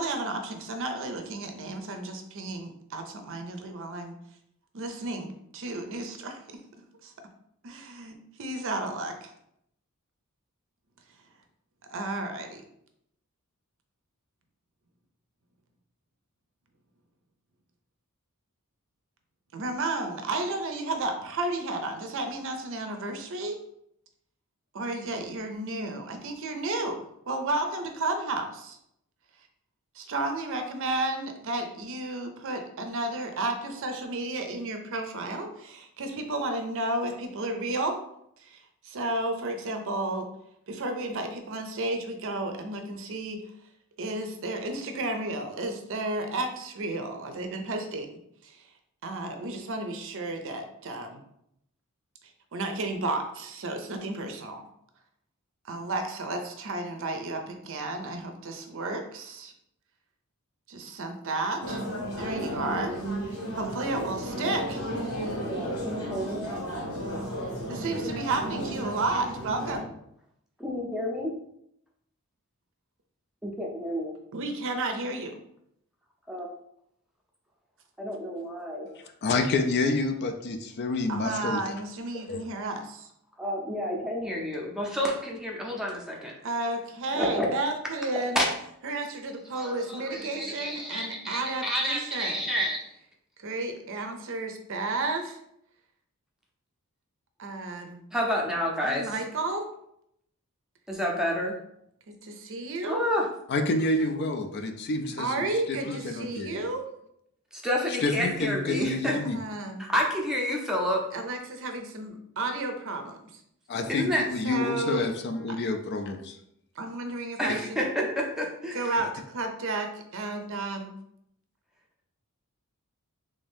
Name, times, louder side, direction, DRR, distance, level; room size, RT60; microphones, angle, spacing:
voice 1, 0.0-4.1 4.7-6.6 7.0-7.1 7.6-8.1 8.4-9.3 11.9-12.6 19.5-23.6 24.7-28.8 29.9-38.0 38.4-40.3 40.7-43.4 44.0-48.1 48.4-48.7 49.0-51.2 52.5-54.6 55.6-59.5 60.7-61.8 62.2-63.0 63.2-64.8 67.7-69.9 74.3-75.3 81.1-83.1 86.4-88.4 88.8-92.5 93.4-95.4 97.4-98.0 98.8-99.6 102.2-103.0 105.2-106.9 109.2-109.9 111.1-113.4 114.4-115.1 115.5-115.6 116.8-117.8 118.7-120.9, right 2 dB, 60° right, 5 dB, 0.5 m, -32 dB
sound 1, 61.6-69.8, equal, 75° left, 1.1 m, -33 dB
voice 2, 65.4-66.6 70.6-71.3 73.4-74.1 76.3-76.5 78.0-78.9 83.4-86.3 87.1-87.5 88.3-88.5 89.6-92.8 98.1-99.1 100.9-101.5 102.9-103.3 107.5-109.1 109.8-111.0 113.9-114.2 117.4-118.9, equal, ahead, -2 dB, 0.6 m, -29 dB
voice 3, 78.9-81.6 82.3-82.4 103.5-106.7 107.9-109.4 113.7-116.4, left 2 dB, 50° left, 6 dB, 0.4 m, -29 dB
3.4 x 2.7 x 3.5 m, 0.74 s
head